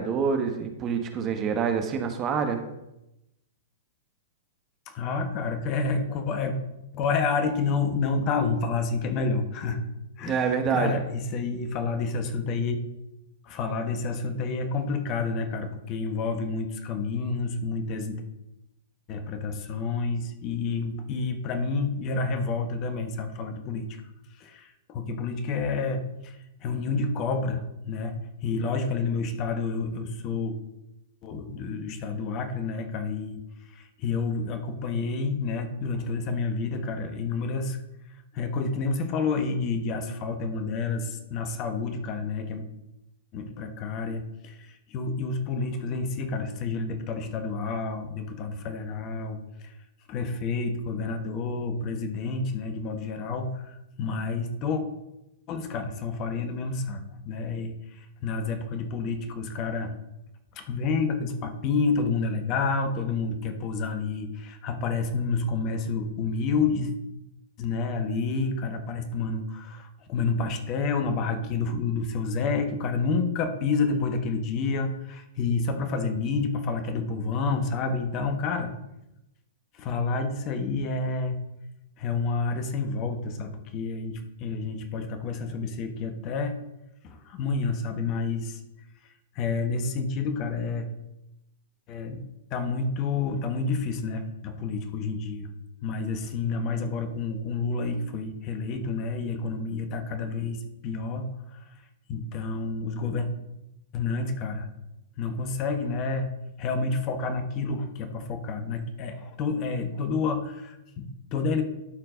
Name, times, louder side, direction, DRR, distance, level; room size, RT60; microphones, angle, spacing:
voice 1, 0.0-2.6 10.3-11.0, right 6 dB, 30° right, 6 dB, 1.1 m, -26 dB
voice 2, 4.9-6.6 6.9-9.8 10.2-12.8 13.4-18.2 19.1-24.0 24.4-30.5 31.2-33.4 33.7-37.8 38.3-42.6 43.3-49.7 50.1-54.8 55.5-59.9 60.5-66.9 67.6-78.7 79.7-81.4 82.0-86.5 87.0-88.6 89.3-90.9 91.9-92.2 92.5-95.5 95.8-101.7 102.1-103.3 103.9-104.7 105.2-106.3 106.6-111.6, left 4 dB, 35° left, 7 dB, 1.2 m, -29 dB
12.0 x 4.5 x 5.0 m, 0.91 s
figure-of-eight pair, 110°, 0 cm